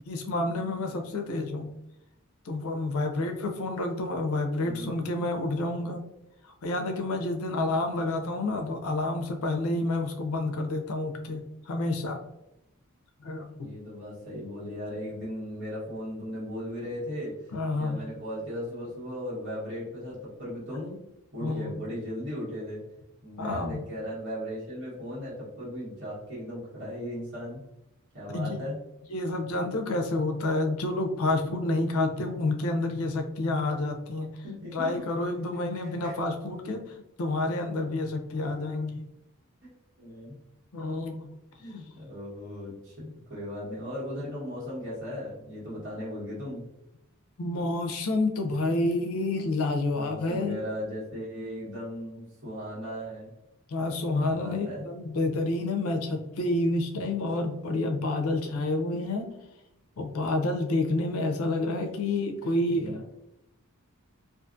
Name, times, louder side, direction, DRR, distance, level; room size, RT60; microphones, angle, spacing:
voice 1, 0.1-1.7 2.5-6.0 6.6-12.2 13.2-13.7 17.5-18.0 21.4-21.7 23.4-23.8 28.3-28.6 29.1-34.3 34.7-36.8 37.2-39.0 40.7-41.3 41.7-41.8 47.4-50.6 53.7-59.2 60.0-63.1, left 2 dB, 75° left, 4 dB, 0.4 m, -29 dB
voice 2, 4.6-4.9 7.5-7.6 13.4-17.3 17.8-21.0 21.3-22.8 23.2-27.6 28.1-28.7 34.4-34.9 35.5-36.1 40.0-40.3 41.6-46.6 49.9-53.3 54.2-54.8 62.7-63.0, equal, 55° right, -9 dB, 1.3 m, -37 dB
2.5 x 2.4 x 2.5 m, 0.87 s
head